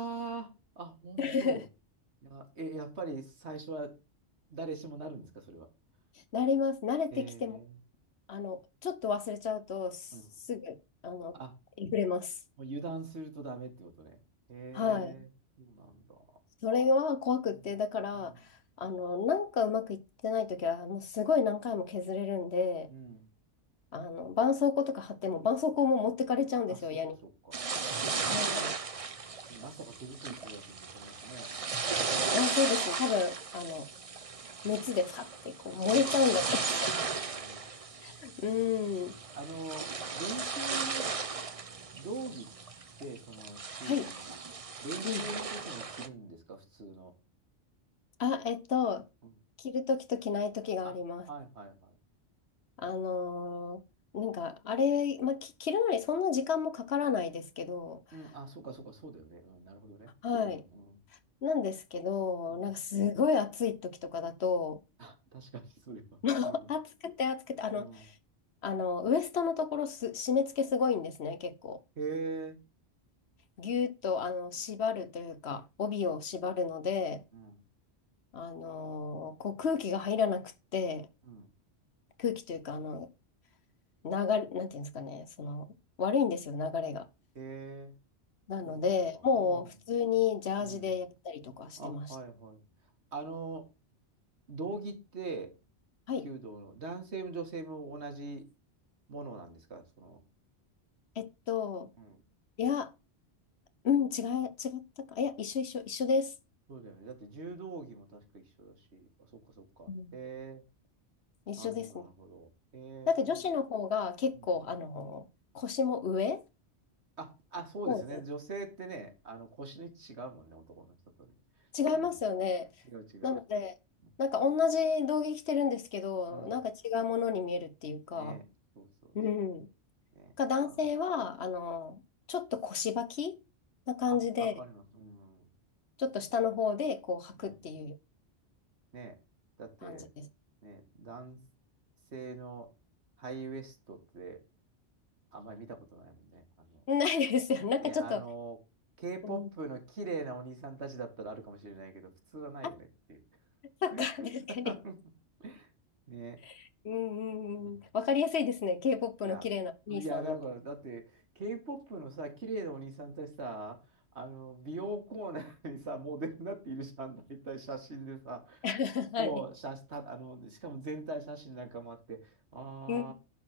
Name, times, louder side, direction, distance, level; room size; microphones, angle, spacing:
voice 1, 0.0-1.6 2.2-3.9 4.5-5.7 7.1-7.8 10.1-10.2 11.3-11.5 12.6-14.2 14.5-15.3 15.6-16.2 18.1-18.4 22.9-23.3 26.7-26.8 27.2-27.6 29.5-31.6 35.8-36.1 36.7-37.6 39.0-39.9 40.1-41.1 41.9-42.5 43.0-44.3 44.8-47.1 49.2-49.3 50.8-50.9 51.3-51.9 58.1-61.0 62.6-62.7 65.0-66.7 67.7-68.1 72.0-72.6 77.3-77.6 81.3-81.5 87.4-87.9 88.6-89.6 90.6-90.9 91.8-92.6 93.1-93.7 94.5-95.5 96.2-98.5 99.1-100.2 102.0-102.2 106.7-110.6 111.6-113.4 117.2-121.3 121.9-122.1 122.9-123.4 126.3-126.6 128.1-128.4 128.8-128.9 130.2-130.3 130.7-130.8 134.1-135.5 137.4-137.7 138.9-139.2 139.6-140.1 140.6-141.4 142.1-142.7 143.2-144.4 145.3-146.8 147.8-148.6 149.0-153.2 153.9-154.9 155.4-155.7 156.1-156.4 159.2-159.4 159.9-163.8 164.1-168.6 169.2-173.1, right 3 dB, 70° right, 2.3 m, -42 dB
voice 2, 1.2-1.7 6.3-7.6 8.3-10.1 10.5-10.7 11.0-11.4 11.8-12.3 14.7-15.2 16.6-18.3 18.8-22.9 23.9-27.2 28.3-28.7 32.3-33.9 34.6-37.0 38.0-39.1 43.8-44.1 45.0-45.2 48.2-49.0 49.6-51.3 52.8-53.8 54.1-58.0 60.2-60.6 61.4-64.8 66.2-68.1 68.6-71.8 73.6-77.2 78.3-81.1 82.2-83.1 84.0-87.0 88.5-92.1 96.1-96.3 101.2-101.9 102.6-102.9 103.8-104.8 105.1-106.3 109.9-110.1 111.5-111.9 113.1-115.2 115.5-116.4 117.9-118.2 121.7-122.7 123.2-123.7 124.2-128.4 129.1-129.7 130.4-132.0 132.3-133.4 133.9-134.5 136.0-137.9 139.8-140.3 146.9-148.2 149.2-149.5 152.6-152.7 153.8-154.7 156.4-160.4 168.6-169.4 172.9-173.1, left 6 dB, 65° left, 1.2 m, -31 dB
sound 1, 27.5-46.1, right 5 dB, 35° right, 0.8 m, -36 dB
11.0 x 4.4 x 6.0 m
omnidirectional pair, 1.2 m